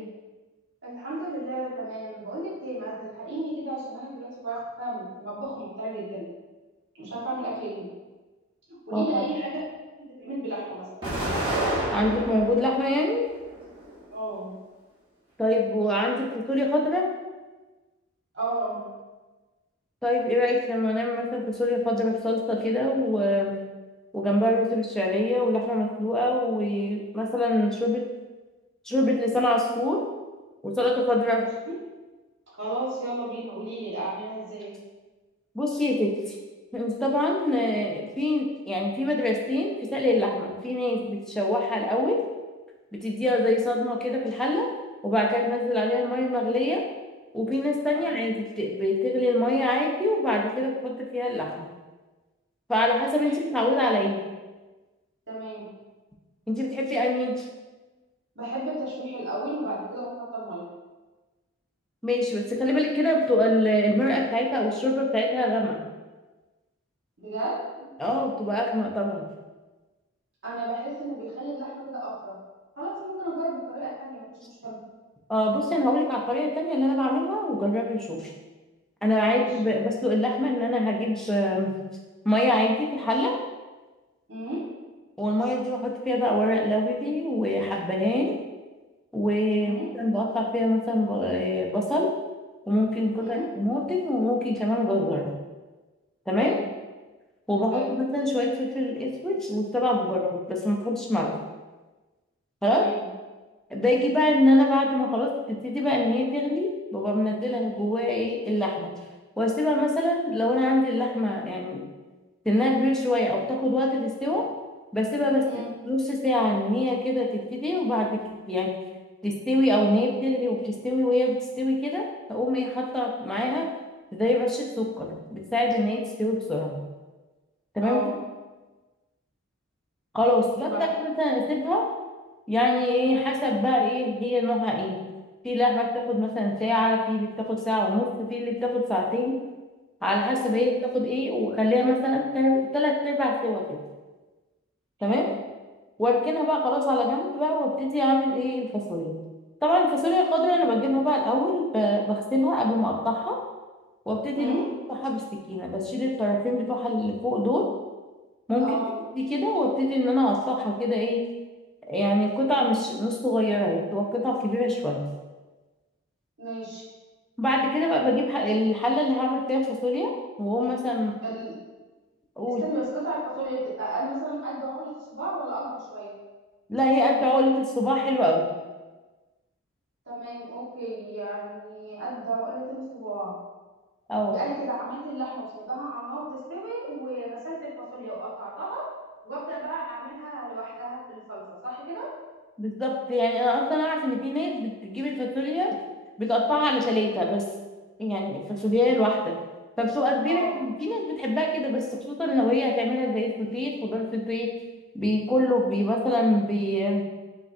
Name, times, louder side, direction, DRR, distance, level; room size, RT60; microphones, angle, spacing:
voice 1, 0.8-6.3 7.0-7.9 8.7-9.6 10.2-10.9 14.1-14.5 18.3-18.9 31.3-31.7 32.6-34.8 47.9-48.2 53.2-53.3 55.3-55.7 58.3-60.7 67.2-67.9 70.4-72.3 72.8-74.2 74.6-74.8 79.2-79.5 84.3-84.6 89.6-89.9 93.1-93.4 96.4-96.6 97.7-97.9 102.7-103.1 115.4-115.7 127.8-128.2 130.6-131.0 140.5-140.7 145.0-145.3 154.3-154.7 158.6-159.0 166.4-166.8 171.2-171.5 172.6-176.1 180.1-183.3 184.2-188.8 189.2-192.1 200.2-200.6, right 2 dB, 55° right, -9 dB, 1.4 m, -33 dB
voice 2, 8.9-9.2 11.9-13.2 15.4-17.1 20.0-23.6 24.1-28.1 28.9-30.0 30.6-31.5 35.5-36.4 36.7-42.2 43.0-44.7 45.0-46.8 47.3-51.7 52.7-54.2 56.5-57.5 62.0-65.8 68.0-69.2 75.3-78.3 79.0-81.8 82.2-83.4 85.2-88.4 89.1-92.1 92.7-95.3 96.3-96.6 97.5-101.3 102.6-102.8 103.7-108.9 109.4-111.9 112.4-114.5 114.9-115.5 115.8-118.2 118.5-118.8 119.2-123.7 124.1-126.8 127.7-128.0 130.1-130.7 131.0-131.9 132.5-135.0 135.4-139.4 140.0-143.8 145.0-145.2 146.0-149.2 149.6-153.4 154.1-154.5 155.0-157.7 158.5-158.8 159.1-161.3 161.9-165.0 167.4-171.1 172.4-172.6 176.7-178.5 184.1-184.4 192.6-195.8 196.2-197.4 198.0-199.4 199.8-204.5 204.9-207.0, left 1 dB, 5° left, -3 dB, 0.5 m, -25 dB
Explosion, 11.0-12.7 13.2-14.1, right 1 dB, 25° right, 1.2 m, -29 dB
5.1 x 3.2 x 2.6 m, 1.2 s
head